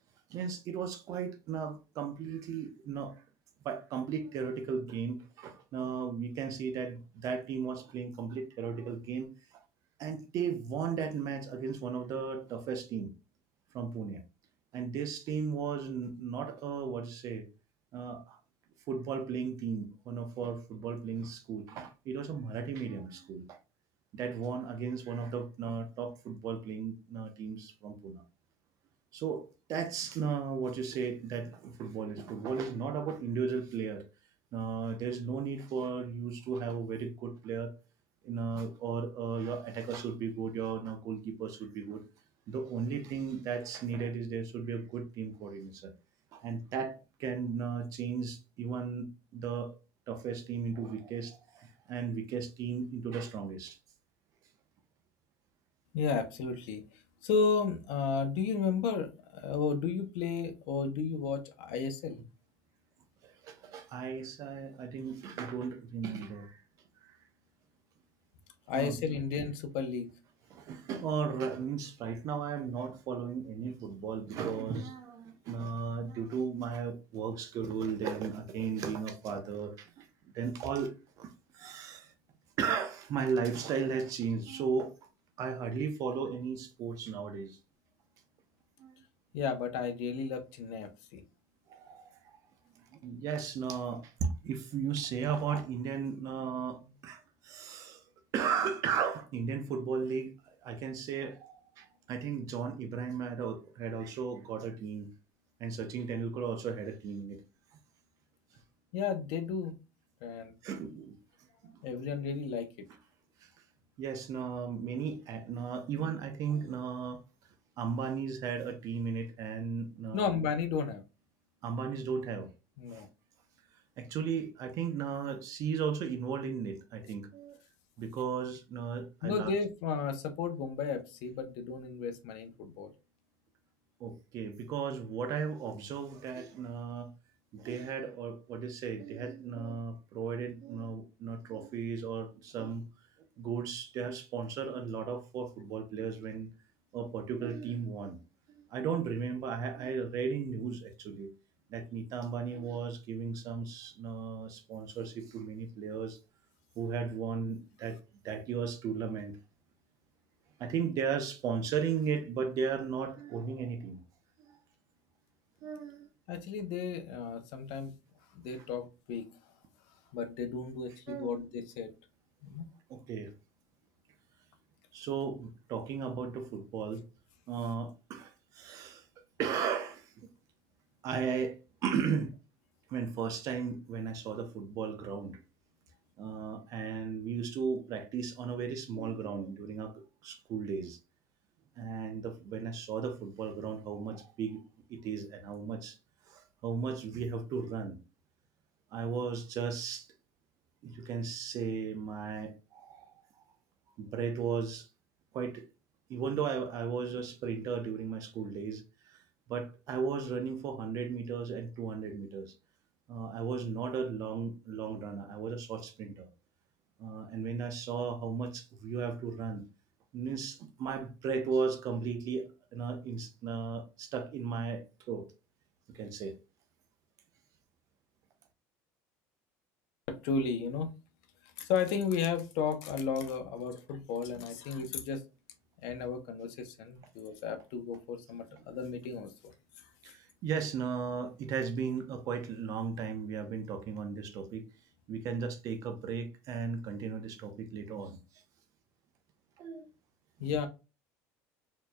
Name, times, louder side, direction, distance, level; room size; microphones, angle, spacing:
voice 1, 0.3-3.2 3.6-9.4 10.0-13.1 13.7-14.2 14.7-17.5 17.9-18.4 18.9-23.6 24.1-28.2 29.1-34.0 34.5-37.7 38.2-42.0 42.5-45.9 46.3-49.8 50.1-53.8 63.2-66.6 67.0-67.2 68.7-69.0 70.5-80.1 80.3-82.1 82.6-84.9 85.4-87.6 88.8-89.0 91.7-92.4 92.9-98.0 98.3-105.1 105.6-107.4 110.6-111.2 111.6-111.7 113.4-113.5 114.0-117.2 117.8-120.5 121.6-122.5 122.9-123.0 124.0-127.6 128.0-129.5 134.0-137.1 137.5-142.8 143.4-146.5 146.9-148.2 148.5-151.3 151.7-156.2 156.8-158.0 158.2-159.4 160.6-164.0 164.4-164.6 165.6-166.1 171.1-171.4 172.9-173.3 174.9-177.0 177.5-179.1 179.4-180.3 181.0-182.4 182.9-185.4 186.2-191.0 191.8-194.6 194.9-196.0 196.3-198.0 198.9-200.1 200.8-203.1 204.0-204.9 205.3-205.6 206.1-209.2 209.5-212.5 213.1-216.3 217.0-219.7 220.1-225.3 225.9-226.3 238.5-238.6 240.0-244.7 245.1-248.2 249.6-249.9 250.4-250.5, right 6 dB, 55° right, 0.8 m, -36 dB
voice 2, 55.9-56.8 57.2-62.2 68.7-70.1 89.3-91.2 108.9-109.7 110.2-110.5 111.8-112.7 120.1-121.0 122.8-123.1 129.2-132.9 166.3-167.9 168.3-169.3 170.1-171.9 172.4-172.7 230.1-230.9 231.6-235.2 235.8-239.5 250.4-250.7, left 5 dB, 80° left, 0.8 m, -33 dB
4.4 x 3.1 x 2.3 m
cardioid pair, 135°, 7 cm